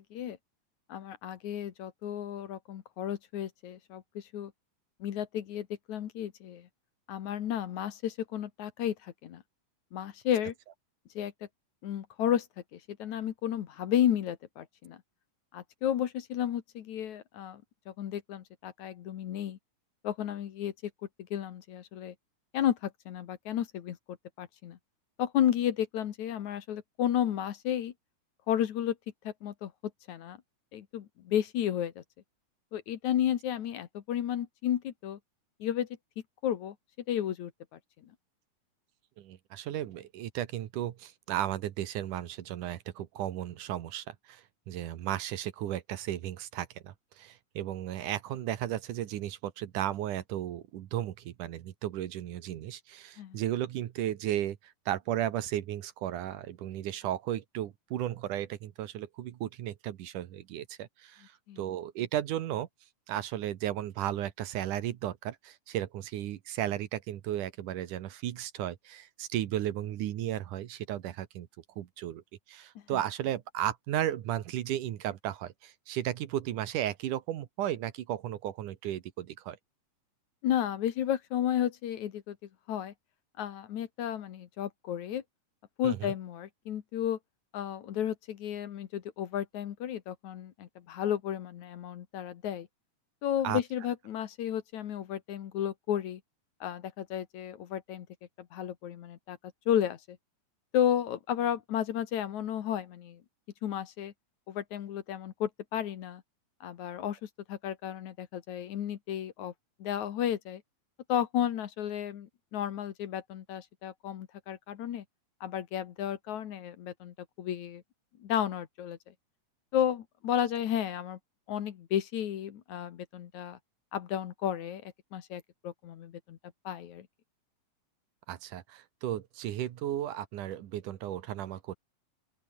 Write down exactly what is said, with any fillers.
গিয়ে আমার আগে যত রকম খরচ হয়েছে সবকিছু মিলাতে গিয়ে দেখলাম কি যে আমার না মাস শেষে কোনো টাকাই থাকে না। মাসের আচ্ছা, যে একটা উম খরচ থাকে সেটা না আমি কোনোভাবেই মিলাতে পারছি না। আজকেও বসেছিলাম হচ্ছে গিয়ে আ যখন দেখলাম যে টাকা একদমই নেই, তখন আমি গিয়ে চেক করতে গেলাম যে আসলে কেন থাকছে না বা কেন সেভিংস করতে পারছি না। তখন গিয়ে দেখলাম যে আমার আসলে কোনো মাসেই খরচগুলো ঠিকঠাক মতো হচ্ছে না। একটু বেশিই হয়ে যাচ্ছে। তো এটা নিয়ে যে আমি এত পরিমাণ চিন্তিত, কিভাবে যে ঠিক করব সেটাই বুঝে উঠতে পারছি না। হুম, আসলে এটা কিন্তু আমাদের দেশের মানুষের জন্য একটা খুব কমন সমস্যা। যে মাস শেষে খুব একটা সেভিংস থাকে না। এবং এখন দেখা যাচ্ছে যে জিনিসপত্রের দামও এত ঊর্ধ্বমুখী মানে নিত্য প্রয়োজনীয় জিনিস, হ্যাঁ, যেগুলো কিনতে যেয়ে তারপরে আবার সেভিংস করা এবং নিজের শখও একটু পূরণ করা এটা কিন্তু আসলে খুবই কঠিন একটা বিষয় হয়ে গিয়েছে। জি। তো এটার জন্য আসলে যেমন ভালো একটা সেলারির দরকার, সেরকম সেই সেলারিটা কিন্তু একেবারে যেন ফিক্সড হয়, স্টেবল এবং লিনিয়ার হয় সেটাও দেখা কিন্তু খুব জরুরি। তো হ্যাঁ। আসলে আপনার মান্থলি যে ইনকামটা হয়, সেটা কি প্রতি মাসে একই রকম হয় নাকি কখনো, কখনো একটু এদিক ওদিক হয়? না, বেশিরভাগ সময় হচ্ছে এদিক ওদিক হয়। আ আমি একটা মানে জব করি, আ ফুল হুম, হুম। Time work. কিন্তু আ ওদের হচ্ছে গিয়ে আমি যদি ওভারটাইম করি তখন একটা ভালো পরিমাণের অ্যামাউন্ট তারা দেয়। তো আচ্ছা, বেশিরভাগ মাসেই হচ্ছে আমি ওভারটাইম গুলো করি। আ দেখা যায় যে ওভারটাইম থেকে একটা ভালো পরিমাণের টাকা চলে আসে। তো আবার মাঝে, মাঝে এমনও হয় মানে কিছু মাসে ওভারটাইম গুলো তেমন করতে পারি না। আবার অসুস্থ থাকার কারণে দেখা যায় এমনিতেই অফ দেওয়া হয়ে যায়। তো তখন আসলে নরমাল যে বেতনটা সেটা কম থাকার কারণে আবার গ্যাপ দেওয়ার কারণে বেতনটা খুবই ডাউনওয়ার্ড চলে যায়। তো বলা যায় হ্যাঁ, আমার অনেক বেশি আ বেতনটা আপ ডাউন করে। একেক মাসে একেক রকম আমি বেতনটা পাই আরকি। আচ্ছা। তো যেহেতু আপনার বেতনটা ওঠানামা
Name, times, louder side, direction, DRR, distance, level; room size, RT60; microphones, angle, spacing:
voice 1, 0.9-4.5 5.0-6.7 7.1-9.4 9.9-10.5 11.2-11.3 11.8-12.5 12.7-15.0 15.5-17.6 17.9-19.6 20.0-20.7 21.3-22.1 22.5-24.0 24.4-24.8 25.2-27.9 28.5-29.0 29.2-29.7 30.1-30.4 30.7-32.0 32.7-35.2 35.6-35.9 36.4-36.8 37.1-37.5 53.2-53.4 61.5-61.6 80.4-82.4 82.7-82.9 83.4-85.2 85.8-87.2 87.5-92.7 93.2-96.2 96.6-98.1 98.5-99.4 99.7-100.2 100.7-103.2 103.6-104.1 104.5-106.2 106.6-109.5 109.8-110.6 111.1-115.0 115.4-117.8 118.2-119.0 119.7-121.2 121.5-123.6 123.9-126.4 126.7-127.1, left 10 dB, 65° left, 2.6 m, -32 dB
voice 2, 39.2-62.7 63.1-71.5 71.8-72.2 72.5-79.6 85.8-86.1 93.4-93.6 128.3-131.8, right 12 dB, 70° right, 2.7 m, -34 dB
open air
omnidirectional pair, 3.9 m